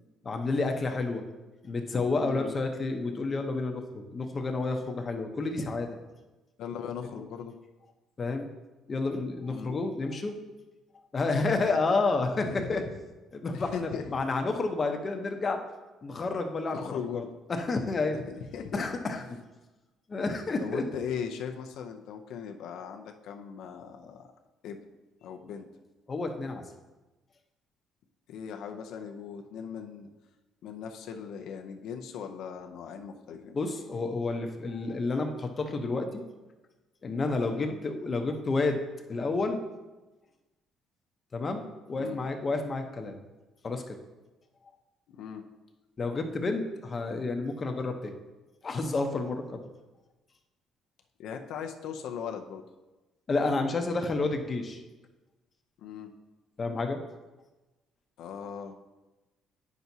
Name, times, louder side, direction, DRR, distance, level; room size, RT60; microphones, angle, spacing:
voice 1, 0.2-1.2 1.6-6.0 8.2-8.5 8.9-10.3 11.1-12.8 13.3-15.6 16.0-16.8 17.1-18.2 18.7-19.2 20.1-20.8 26.1-26.6 33.5-36.2 37.0-38.8 39.1-39.6 41.3-43.2 43.6-44.0 46.0-48.1 48.6-49.7 53.3-54.8 56.6-57.0, left 3 dB, 30° left, 5 dB, 0.8 m, -30 dB
voice 2, 2.2-2.5 6.6-7.6 9.5-9.8 12.5-12.9 13.5-14.1 16.7-17.3 18.1-18.8 19.1-19.2 20.6-24.3 24.6-24.8 25.2-25.7 28.3-30.1 30.6-33.6 37.5-37.8 42.0-42.2 45.1-45.4 51.2-52.6 55.8-56.1 58.2-58.7, left 7 dB, 75° left, 3 dB, 0.6 m, -39 dB
9.2 x 5.9 x 2.8 m, 1.1 s
cardioid pair, 110°, 0 cm